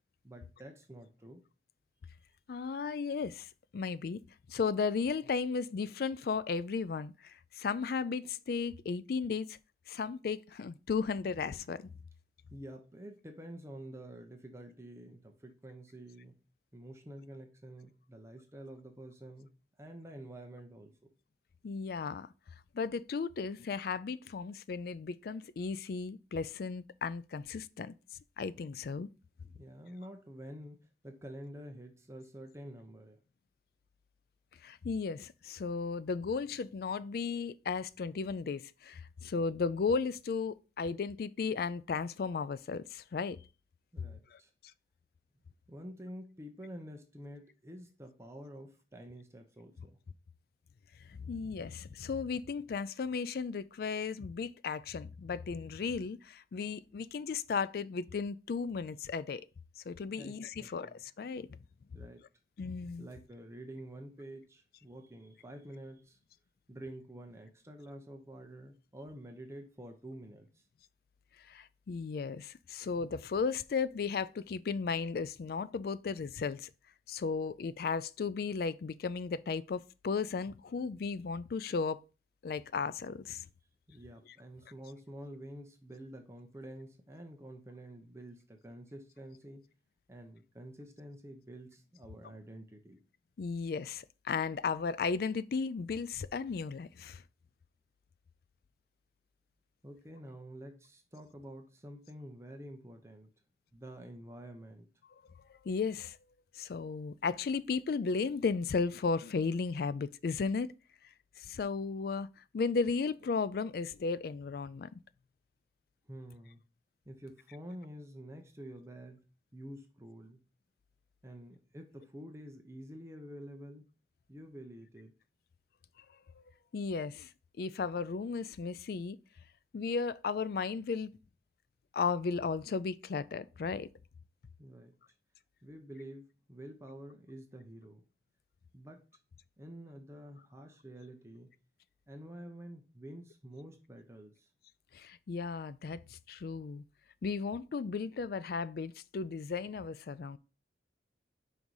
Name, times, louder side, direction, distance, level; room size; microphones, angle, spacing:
voice 1, 0.2-1.4 12.5-16.4 16.7-19.5 19.8-21.1 29.5-33.2 43.9-44.5 45.7-50.0 60.1-61.0 61.9-62.2 63.0-66.2 66.7-70.5 83.9-89.6 90.1-93.0 99.8-103.3 103.7-104.9 116.1-116.6 117.1-119.2 119.5-120.4 121.2-123.9 124.3-125.1 134.6-135.0 135.6-138.0 138.7-139.0 139.6-141.6 142.1-144.5, right 1 dB, 15° right, 0.8 m, -49 dB
voice 2, 2.5-4.2 4.5-9.6 9.9-11.9 21.6-22.3 22.7-27.9 28.4-29.1 34.6-43.4 44.3-44.4 51.1-59.5 59.8-61.5 62.6-63.1 71.5-76.7 77.1-82.0 82.4-83.4 93.4-97.2 105.6-106.2 106.5-110.7 111.4-112.3 112.5-114.9 126.4-126.5 126.7-127.3 127.6-129.2 129.7-131.1 131.9-133.9 144.9-146.8 147.2-150.4, left 5 dB, 55° left, 0.3 m, -35 dB
5.4 x 3.8 x 4.7 m
head